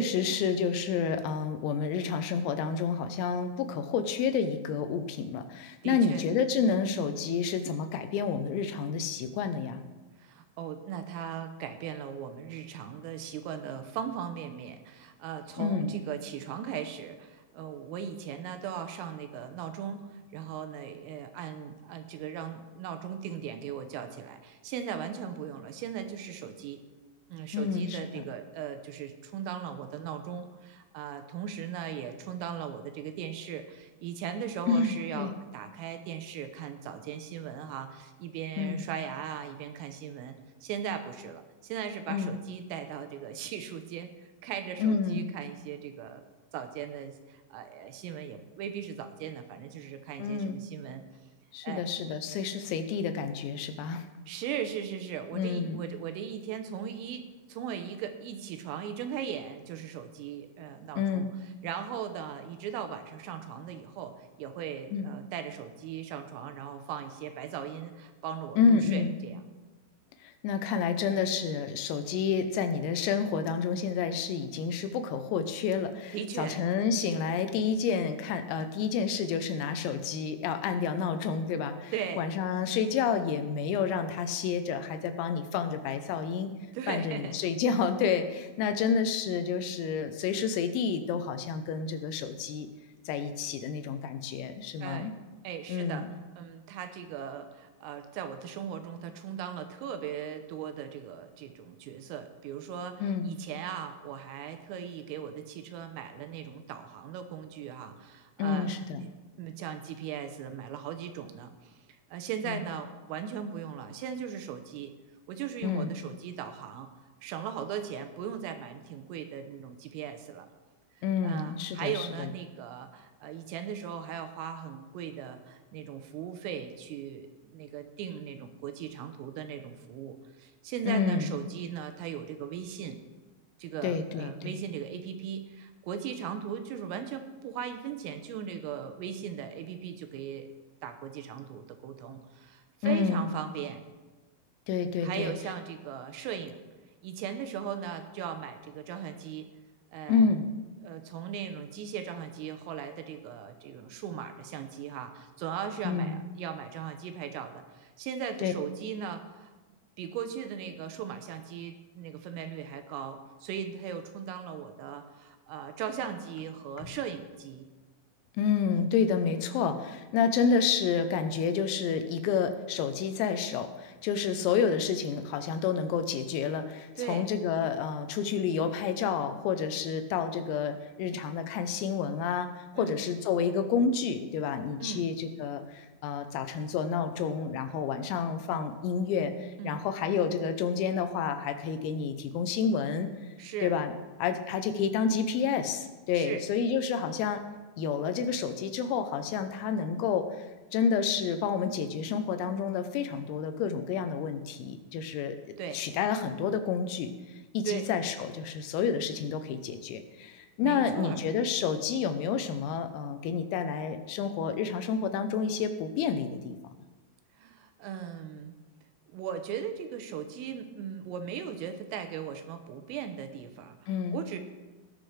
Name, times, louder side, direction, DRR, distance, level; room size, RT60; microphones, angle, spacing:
voice 1, 0.0-9.8 15.6-15.9 27.5-28.2 34.7-35.3 38.6-38.8 42.1-42.3 44.8-45.3 50.2-50.6 51.5-54.1 55.3-55.8 61.0-61.3 64.9-65.1 68.6-69.1 70.2-86.5 86.9-92.7 93.1-95.1 95.7-96.0 103.0-103.3 108.4-109.0 112.5-112.6 115.6-115.9 121.0-122.3 130.9-131.4 133.8-134.6 142.8-143.4 144.7-145.3 150.1-150.5 155.9-156.2 158.4-158.5 166.8-166.9 168.4-193.1 193.6-193.9 194.2-197.4 197.8-200.5 200.7-205.4 205.7-207.1 207.6-216.6 223.9-224.2, left 6 dB, 85° left, 9 dB, 3.6 m, -29 dB
voice 2, 5.8-6.2 10.2-26.8 27.3-40.4 40.6-46.2 46.5-51.0 51.6-51.9 53.8-53.9 54.3-61.3 61.6-69.4 76.1-76.6 81.9-82.3 86.7-87.4 94.8-95.1 95.4-96.1 96.4-108.7 109.4-114.9 115.3-116.9 117.2-120.5 121.2-133.0 133.6-140.5 140.8-143.8 145.0-146.6 147.0-149.5 149.9-150.3 150.8-159.5 160.0-167.7 177.0-177.3 182.8-183.0 184.8-185.1 189.6-189.8 193.4-193.7 196.1-196.4 205.6-205.8 207.7-207.9 210.6-211.2 217.4-218.5 219.1-224.4, right 8 dB, 85° right, 8 dB, 3.4 m, -38 dB
16.0 x 10.0 x 3.3 m, 1.2 s
omnidirectional pair, 6.0 m